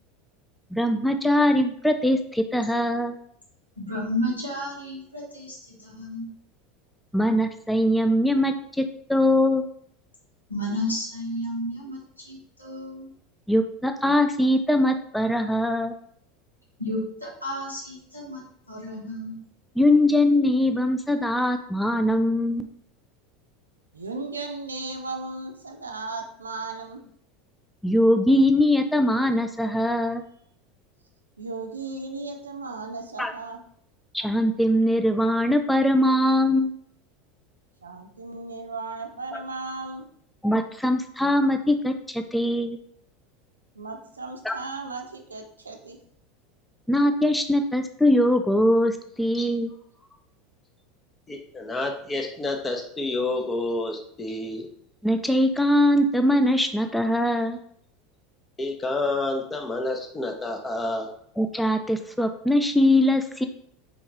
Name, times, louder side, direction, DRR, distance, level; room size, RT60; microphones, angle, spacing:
voice 1, 0.7-3.2 7.1-8.8 9.1-9.6 13.5-16.0 19.8-22.7 27.8-30.2 33.2-33.3 34.1-36.7 39.3-39.4 40.4-42.8 44.4-44.5 46.9-49.7 55.0-57.6 61.4-63.5, left 1 dB, 5° left, 7 dB, 0.3 m, -22 dB
voice 2, 3.8-5.6 5.8-6.3 10.5-12.0 12.2-13.1 16.8-18.4 18.7-19.3, left 1 dB, 90° left, -4 dB, 1.2 m, -31 dB
voice 3, 23.9-27.1 31.4-33.6 37.8-40.0 43.7-46.0, right 3 dB, 80° right, 4 dB, 0.5 m, -36 dB
voice 4, 51.3-54.7 58.6-61.1, left 2 dB, 20° left, 3 dB, 0.7 m, -29 dB
3.6 x 3.4 x 3.1 m, 0.65 s
figure-of-eight pair, 80°, 0 cm